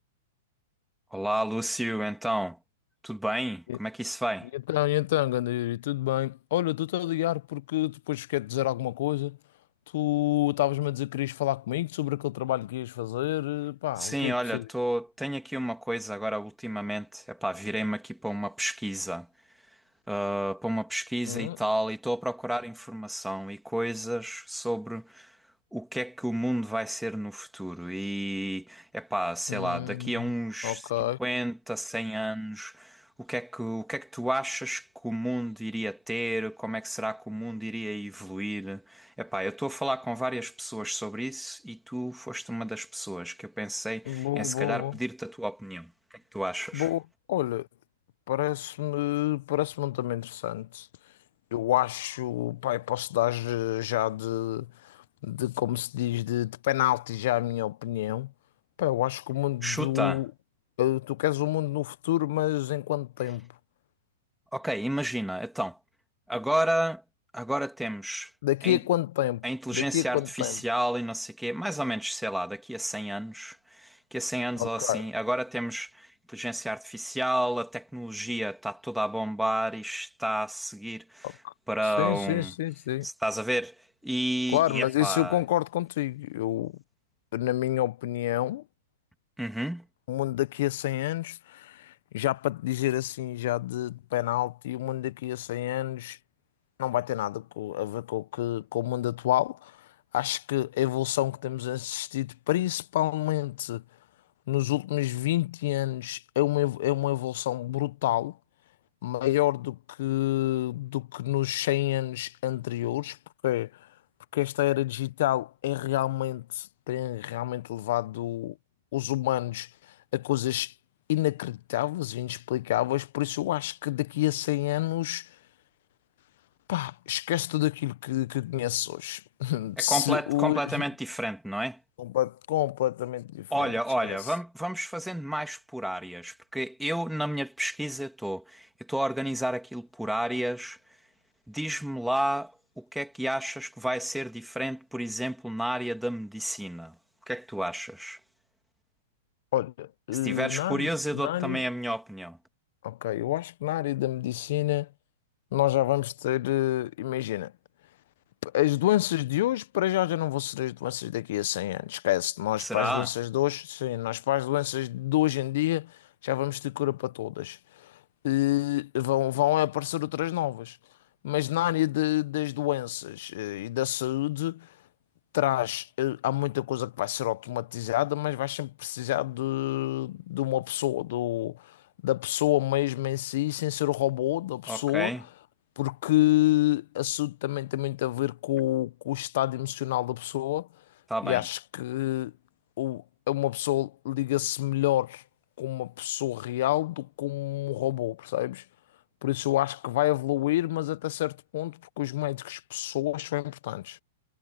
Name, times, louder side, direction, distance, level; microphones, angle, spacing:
voice 1, 1.1-2.6 3.0-4.5 14.0-19.3 20.1-25.3 25.7-30.9 31.2-45.9 46.3-46.9 59.6-60.2 64.5-65.8 66.3-67.0 67.3-68.3 68.6-68.8 69.4-81.4 81.7-82.5 83.0-83.7 84.0-85.4 89.4-89.9 129.8-131.8 133.5-140.8 141.5-147.0 147.3-148.2 150.2-152.4 162.6-163.1 184.7-185.2 191.1-191.4, right 1 dB, ahead, 2.7 m, -31 dB
voice 2, 4.5-9.4 9.9-14.6 21.3-21.6 29.5-30.3 30.6-31.2 44.1-45.0 46.7-47.0 47.3-47.7 48.3-50.9 51.5-58.3 58.8-60.3 60.8-63.5 68.4-69.4 69.7-70.6 74.6-75.1 81.2-81.5 81.8-83.1 84.5-86.7 87.3-88.6 90.1-96.2 96.8-99.9 100.1-103.8 104.5-108.4 109.0-113.2 113.4-113.7 114.3-118.6 118.9-119.7 120.1-120.7 121.1-125.3 126.7-130.8 132.0-133.7 134.0-134.2 149.5-151.6 152.8-154.9 155.5-157.5 158.4-168.0 168.2-170.8 171.2-174.7 175.3-181.8 182.0-185.1 185.8-190.7 191.2-192.3 192.8-195.2 195.6-198.6 199.2-204.0, left 15 dB, 60° left, 1.0 m, -28 dB
hypercardioid pair, 125°, 0 cm